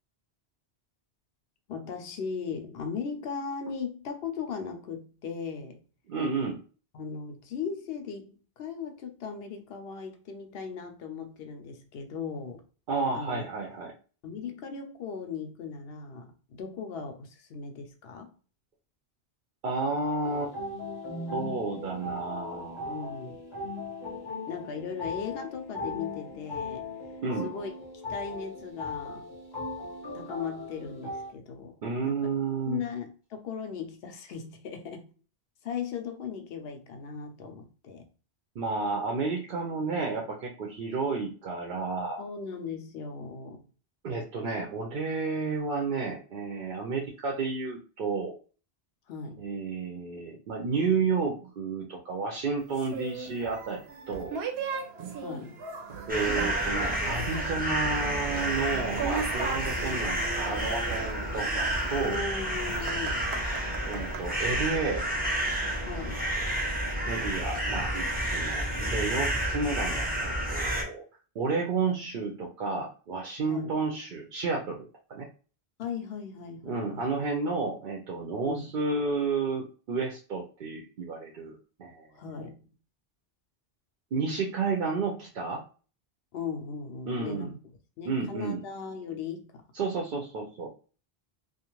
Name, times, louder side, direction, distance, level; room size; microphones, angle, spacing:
voice 1, 1.7-5.8 6.9-12.6 13.1-13.4 14.2-18.3 22.9-23.4 24.5-26.9 27.4-27.7 28.1-29.3 30.1-31.8 32.0-32.2 32.7-35.1 35.6-38.1 42.2-43.6 49.1-49.5 55.2-55.7 59.6-61.4 62.0-63.3 65.8-66.4 73.5-73.8 75.8-77.1 78.4-78.7 82.1-82.7 86.3-87.6 88.0-89.6, left 5 dB, 75° left, 0.8 m, -38 dB
voice 2, 6.1-6.6 12.9-13.9 19.6-20.5 21.3-23.1 27.2-27.5 31.8-32.8 38.6-42.2 44.0-48.4 49.4-53.8 54.1-54.4 56.1-62.2 63.9-65.0 67.1-71.0 71.4-75.3 76.6-82.1 84.1-85.6 87.1-87.5 88.1-88.6 89.7-90.7, right 4 dB, 65° right, 0.7 m, -31 dB
sound 1, 20.2-31.3, left 3 dB, 25° left, 0.7 m, -38 dB
sound 2, 52.7-64.4, right 5 dB, 90° right, 0.8 m, -38 dB
sound 3, 56.1-70.8, right 1 dB, 10° right, 0.6 m, -30 dB
2.4 x 2.4 x 2.9 m
omnidirectional pair, 1.0 m